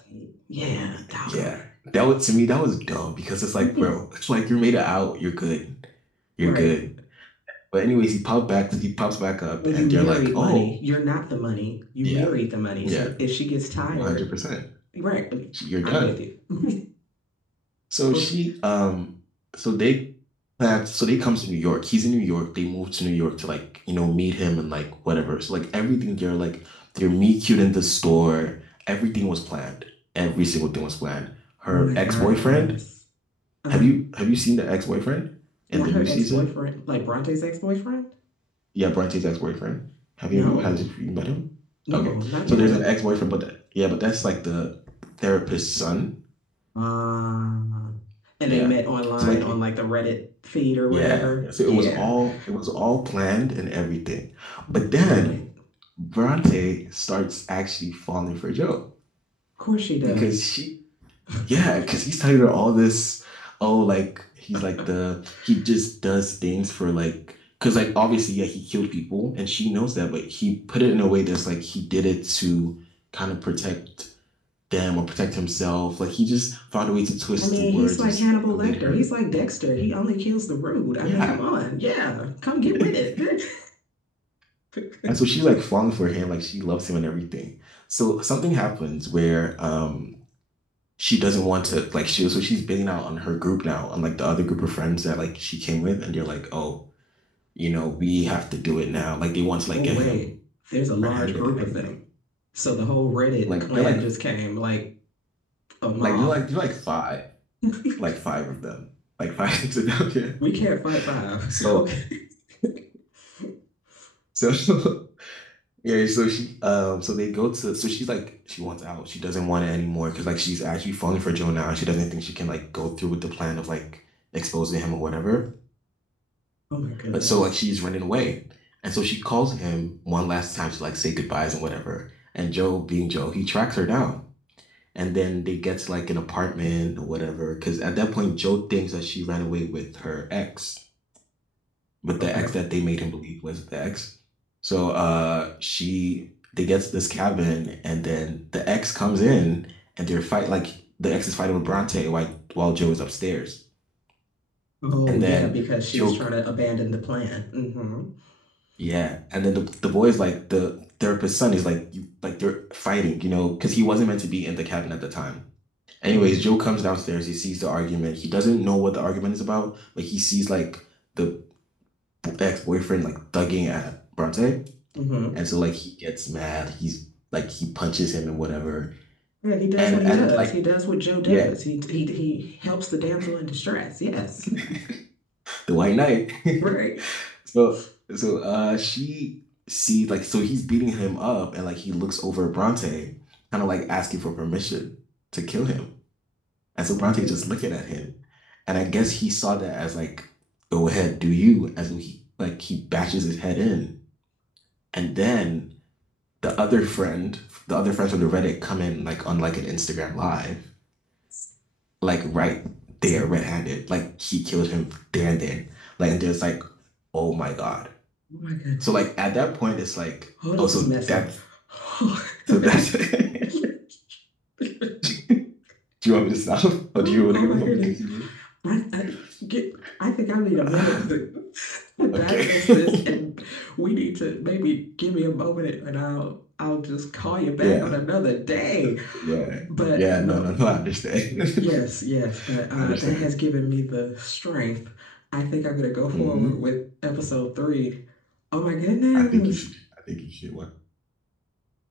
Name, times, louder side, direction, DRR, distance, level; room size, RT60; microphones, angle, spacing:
voice 1, 0.2-1.5 3.6-3.9 6.4-6.7 9.6-14.2 15.0-15.5 15.8-16.1 16.5-16.7 18.1-18.2 31.7-32.7 33.6-33.9 35.7-38.1 40.3-40.8 41.9-42.8 46.7-48.0 48.4-50.1 50.4-52.4 54.7-55.4 59.6-60.3 61.3-61.6 65.3-65.5 77.4-83.6 84.7-84.8 99.7-100.2 100.7-101.9 102.5-104.8 105.8-106.4 107.6-108.1 110.4-112.0 113.2-113.5 114.0-114.1 126.7-127.4 142.3-142.5 154.8-158.0 166.1-166.4 175.0-175.3 179.4-184.5 186.6-186.9 197.0-197.4 213.2-213.4 218.3-218.8 220.4-221.2 221.7-222.7 224.6-224.9 227.0-229.1 229.5-229.6 230.0-231.2 231.5-236.3 236.6-239.4 239.7-240.4 241.6-246.8 247.0-248.0 248.5-249.7, left 1 dB, 60° left, 3 dB, 2.9 m, -24 dB
voice 2, 1.3-1.7 1.9-5.6 6.4-6.9 7.2-7.3 7.7-10.7 12.0-12.3 12.8-13.1 13.9-14.6 15.5-16.1 17.9-19.1 19.5-20.0 20.6-23.6 23.9-28.5 28.9-29.8 30.1-31.3 31.6-32.7 33.7-35.2 35.7-36.5 38.8-39.8 40.2-41.4 41.9-44.7 45.2-46.1 48.5-48.7 49.2-49.5 50.9-55.4 56.0-58.8 60.0-60.7 61.5-64.0 64.4-67.1 67.6-72.7 73.1-73.8 74.7-78.2 78.6-79.0 81.0-81.4 82.8-83.0 85.1-90.1 91.0-96.8 97.6-100.3 101.0-101.9 103.5-104.0 106.0-107.2 108.0-108.8 109.2-110.4 110.9-111.2 111.5-111.8 114.4-114.9 115.2-115.5 115.8-118.2 118.5-123.8 124.3-125.4 127.1-128.4 128.8-132.0 132.3-134.2 135.0-140.8 142.0-144.1 144.6-146.3 146.5-149.6 150.0-150.7 151.0-153.6 155.1-155.5 155.9-156.1 158.8-160.7 161.0-165.4 166.0-170.7 171.2-171.3 172.2-173.9 174.2-174.6 175.4-177.0 177.3-178.9 179.8-180.5 181.3-181.5 184.5-185.0 185.5-186.6 187.0-187.3 187.5-187.7 188.1-189.3 189.7-193.1 193.5-194.9 195.3-195.8 196.8-198.1 198.7-200.1 200.7-202.1 202.4-203.9 204.9-205.7 206.4-207.4 207.7-210.6 212.0-212.6 213.0-216.6 217.1-217.8 218.8-220.2 220.6-221.3 222.5-223.5 225.0-225.1 226.0-228.3 230.7-231.1 232.3-233.2 237.6-237.9 239.2-239.7 239.9-241.6 242.3-243.3 246.1-246.6 249.1-249.6 250.1-250.7, right 1 dB, 5° right, 1 dB, 2.0 m, -24 dB
9.4 x 7.3 x 5.2 m, 0.33 s
head